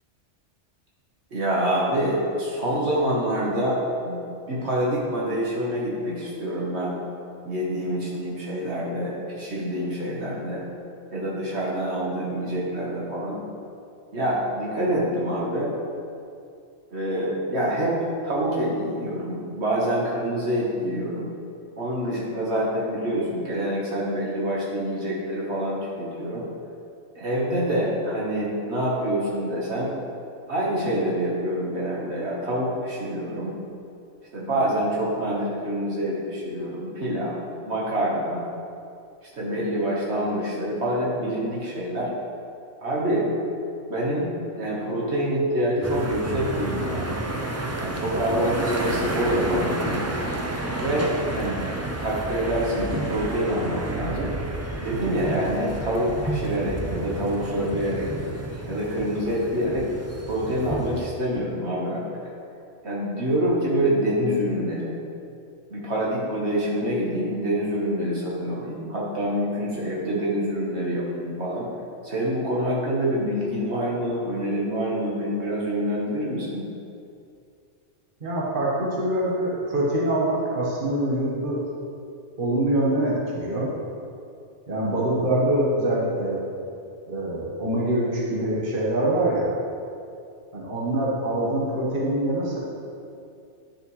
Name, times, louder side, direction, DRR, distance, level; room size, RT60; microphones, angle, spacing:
voice 1, 1.3-3.8 4.0-4.2 4.5-7.0 7.4-10.6 11.1-13.4 14.1-15.7 16.9-18.0 18.2-21.3 21.8-26.4 27.1-29.9 30.5-33.5 34.3-37.4 37.6-38.4 39.3-42.1 42.8-43.3 43.9-44.3 44.5-47.1 47.7-50.0 50.7-51.7 52.0-54.3 54.8-58.1 58.7-59.9 60.3-62.1 62.8-64.9 65.7-71.7 72.0-76.6, equal, 65° right, -5 dB, 1.6 m, -26 dB
sound 1, 45.8-61.1, right 2 dB, 25° right, 0.3 m, -31 dB
voice 2, 78.2-81.6 82.4-83.7 84.7-86.4 87.1-89.5 90.5-92.6, right 1 dB, 50° right, -5 dB, 1.5 m, -24 dB
10.0 x 6.6 x 3.2 m, 2.5 s
omnidirectional pair, 1.2 m